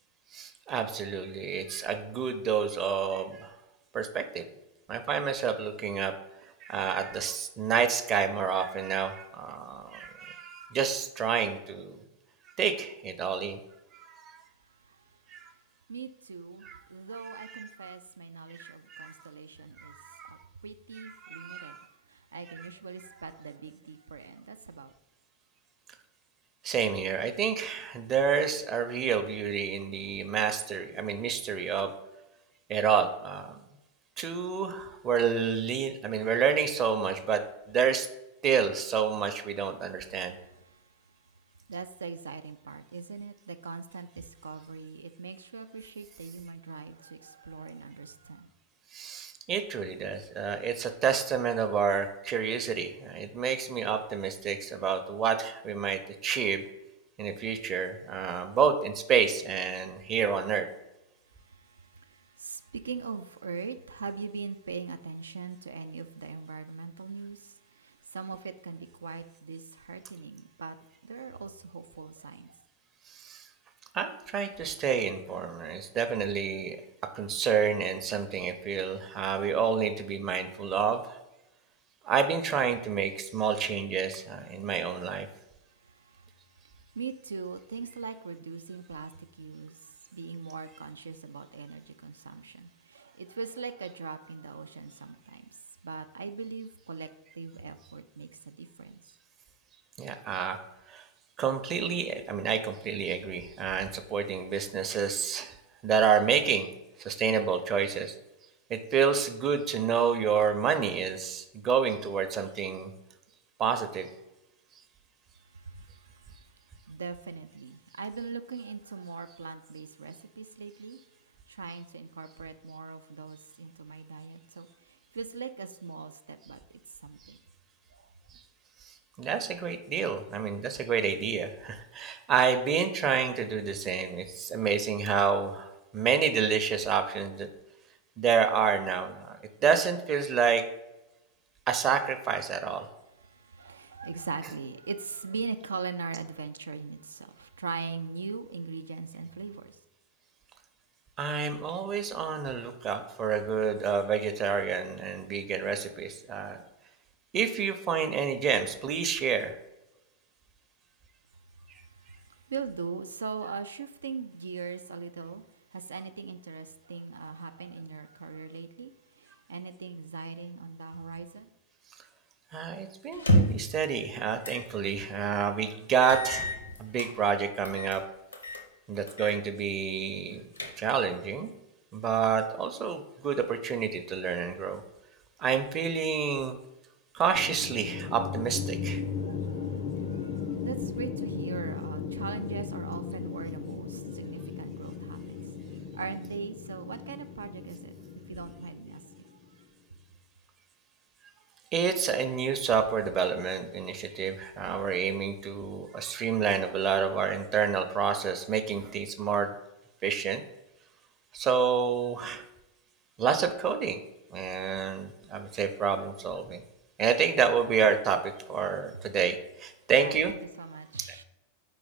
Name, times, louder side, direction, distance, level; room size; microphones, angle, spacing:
voice 1, 0.3-3.6 3.9-4.4 4.9-6.1 6.4-12.0 12.5-13.6 13.9-14.4 15.3-15.5 16.6-16.8 17.3-17.9 18.5-19.1 19.8-20.4 21.0-21.9 22.5-22.7 26.6-31.9 32.7-33.6 34.2-37.4 37.7-38.1 38.4-40.4 48.9-56.6 57.2-60.7 73.1-73.5 73.9-76.8 77.1-81.2 82.0-85.3 100.0-100.6 100.9-101.0 101.4-105.6 105.8-106.7 107.0-108.1 108.7-112.9 113.6-114.1 128.8-137.5 138.2-140.6 141.7-142.9 151.2-156.6 157.3-159.6 172.5-178.0 178.9-180.5 180.8-181.5 181.9-184.8 185.4-186.6 187.1-189.0 201.7-209.5 210.0-210.4 211.3-212.4 213.2-214.0 214.3-216.6 217.0-220.3, right 7 dB, 30° right, 0.6 m, -29 dB
voice 2, 15.9-20.0 20.3-20.4 20.6-21.8 22.1-24.9 41.7-48.5 62.0-70.8 71.0-72.6 87.0-89.1 89.4-95.5 95.8-97.1 97.3-99.0 115.7-115.8 116.9-121.0 121.5-126.6 127.0-127.4 127.9-128.0 143.3-149.8 162.5-165.4 165.7-168.9 169.2-171.5 189.2-195.5 195.9-197.9 198.3-199.0 219.9-221.2, right 5 dB, 70° right, 0.3 m, -40 dB
sound 1, 173.1-173.7 174.4-174.7 175.1-175.2 176.0-177.1 177.6-178.0 178.3-178.7 179.1-179.4 179.7-179.8 180.3-181.1, equal, 80° left, 0.7 m, -28 dB
sound 2, 187.3-199.5, left 6 dB, 45° left, 0.4 m, -36 dB
4.9 x 3.9 x 5.0 m
figure-of-eight pair, 90°, 0 cm